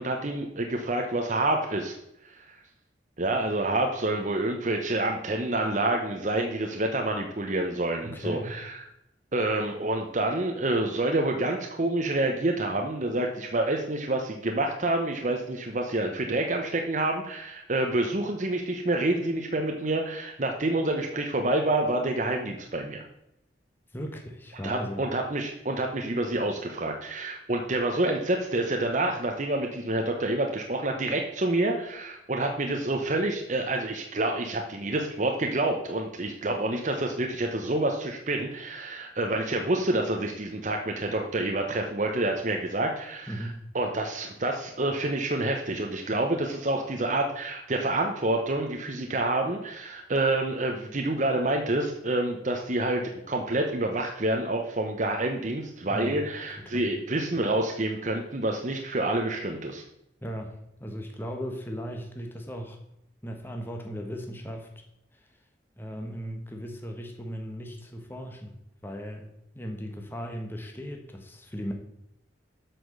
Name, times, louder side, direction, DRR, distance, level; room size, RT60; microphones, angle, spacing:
voice 1, 0.0-2.0 2.3-2.4 3.2-8.8 9.3-23.0 24.6-43.5 43.7-59.8, right 2 dB, 45° right, 2 dB, 1.0 m, -28 dB
voice 2, 8.0-8.5 23.9-25.0 43.3-43.6 55.9-56.2 56.6-56.9 60.2-62.8 63.2-64.7 65.1-65.3 65.8-68.6 68.8-69.3 69.5-71.7, equal, 10° left, 2 dB, 1.2 m, -37 dB
8.0 x 6.1 x 6.8 m, 0.80 s
head